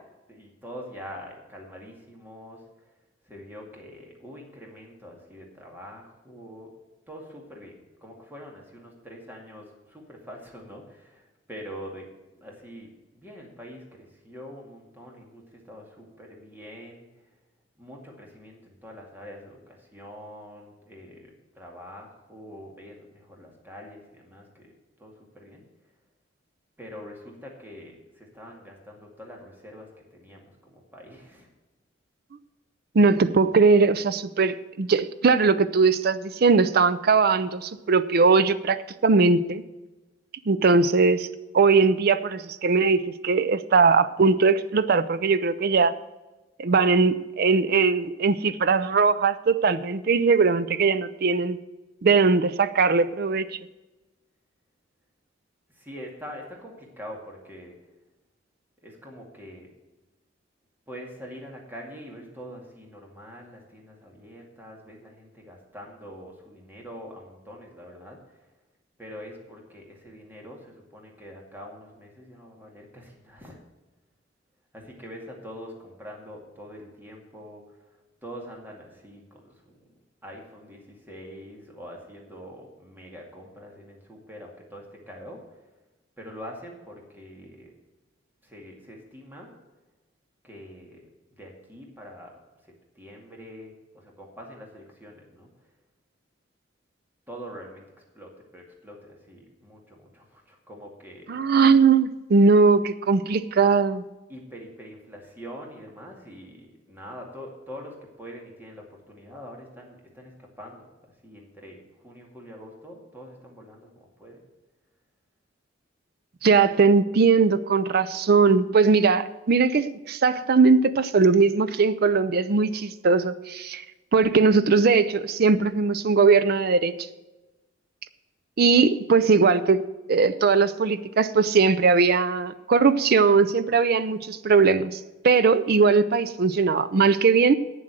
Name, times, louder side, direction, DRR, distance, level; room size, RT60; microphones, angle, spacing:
voice 1, 0.3-2.6 3.2-6.7 7.1-12.1 12.4-17.1 17.8-25.7 26.8-31.5 55.7-57.8 58.8-59.7 60.9-68.5 69.0-73.6 74.7-79.8 80.2-85.6 86.2-87.7 88.4-89.5 90.4-91.1 91.3-95.7 97.3-97.9 98.1-101.4 104.3-110.9 111.2-114.4, equal, 10° right, 0 dB, 2.2 m, -44 dB
voice 2, 32.9-39.6 40.5-46.0 46.6-51.6 52.0-53.5 101.3-104.0 116.4-123.8 124.1-126.9 128.6-129.8 130.1-137.6, right 4 dB, 55° right, 15 dB, 0.5 m, -20 dB
9.2 x 7.5 x 7.5 m, 1.1 s
head